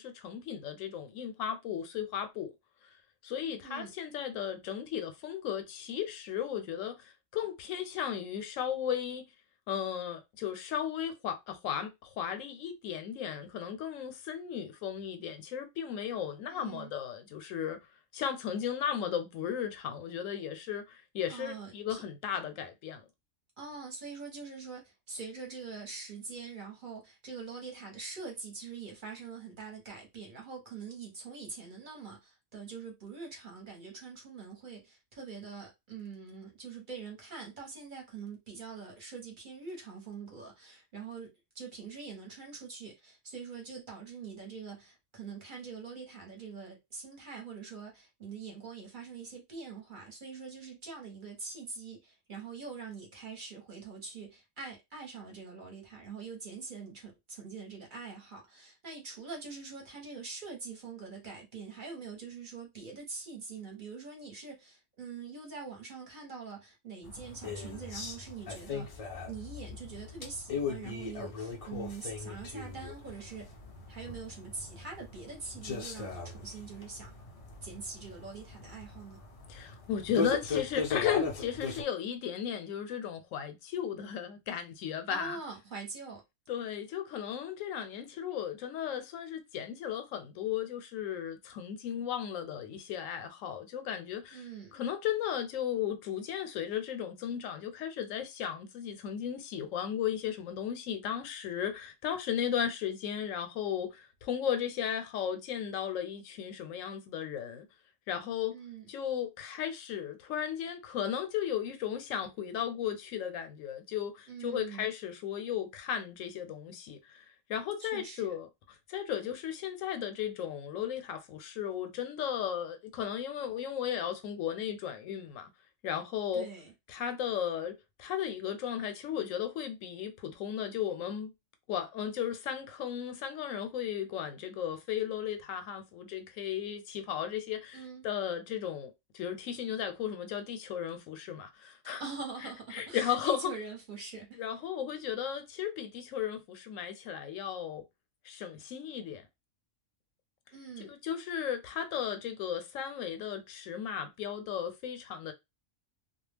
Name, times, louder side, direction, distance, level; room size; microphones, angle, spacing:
voice 1, 0.0-2.5 3.2-9.3 9.7-17.8 18.1-23.0 79.5-85.4 86.5-94.4 94.7-107.7 108.1-108.5 108.9-125.5 125.8-126.5 126.9-131.3 131.7-142.0 142.7-143.5 144.3-147.8 148.2-149.3 150.8-155.3, left 9 dB, 85° left, 1.0 m, -35 dB
voice 2, 16.5-16.9 21.3-22.0 23.6-69.0 69.3-73.6 73.9-77.1 77.6-79.2 85.1-86.2 94.3-94.8 108.5-108.8 114.3-114.9 117.8-118.3 126.3-126.7 137.7-138.1 142.0-144.4 150.5-150.9, right 5 dB, 45° right, 0.9 m, -44 dB
sound 1, 67.0-81.8, left 4 dB, 65° left, 0.3 m, -39 dB
2.3 x 2.1 x 3.3 m
omnidirectional pair, 1.3 m